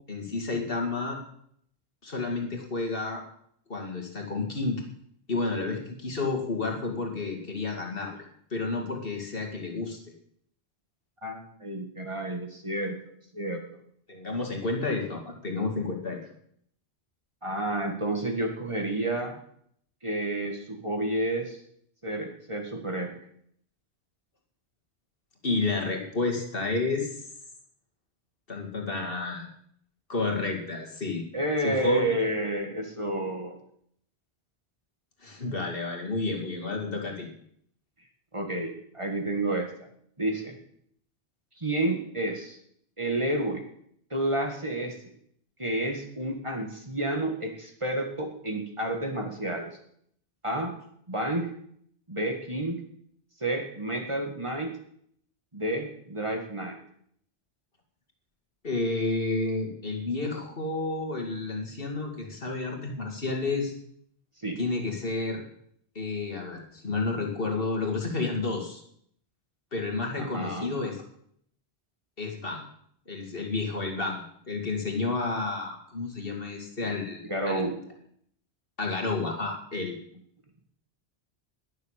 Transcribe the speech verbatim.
en sí Saitama solamente juega cuando está con King. Y bueno, la vez que quiso jugar fue porque quería ganarle, pero no porque sea que le guste. Ay, caray, es cierto, es cierto. Tengamos en cuenta eso, ¿ah? Tengamos en cuenta eso. Ah, entonces yo escogería que su hobby es ser, ser superhéroe. Y la respuesta es... Tan, tan, tan. Correcta, sí. Su hobby... ¡Eh! Eso. Vale, vale, muy bien, muy bien. Ahora te toca a ti. Ok, aquí tengo esta. Dice, ¿quién es el héroe clase S que es un anciano experto en artes marciales? A. Bang. B. King. C. Metal Knight. D. Drive Knight. Eh, el viejo, el anciano que sabe artes marciales Sí, tiene que ser, eh, a ver, si mal no recuerdo, lo que pasa es que habían dos, pero el más ajá. reconocido es, es Bang, el, el viejo, el Bang, el que enseñó a, ¿cómo se llama este? Al, al, Garou. a Garou, ajá, él.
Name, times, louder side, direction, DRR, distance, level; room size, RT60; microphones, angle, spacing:
voice 1, 0.1-1.2 2.0-3.2 3.7-4.8 5.3-8.2 8.5-10.0 14.1-16.3 25.4-27.1 28.5-29.5 30.1-31.2 31.6-32.1 35.2-37.3 58.6-63.7 64.6-65.4 65.9-68.8 69.7-71.0 72.2-72.6 73.1-77.7 78.8-79.9, left 3 dB, 55° left, 2 dB, 2.5 m, -30 dB
voice 2, 11.2-13.0 13.3-13.6 17.4-19.4 20.0-21.6 22.0-23.1 31.3-33.6 38.3-39.9 40.2-40.6 41.6-42.6 43.0-43.7 44.1-45.1 45.6-49.7 50.4-50.7 51.1-51.5 52.1-52.8 53.4-54.7 55.5-56.8 64.4-64.6 70.2-70.8 77.3-77.8, right 1 dB, 25° right, 2 dB, 1.9 m, -30 dB
20.5 x 6.9 x 6.6 m, 0.67 s
omnidirectional pair, 1.1 m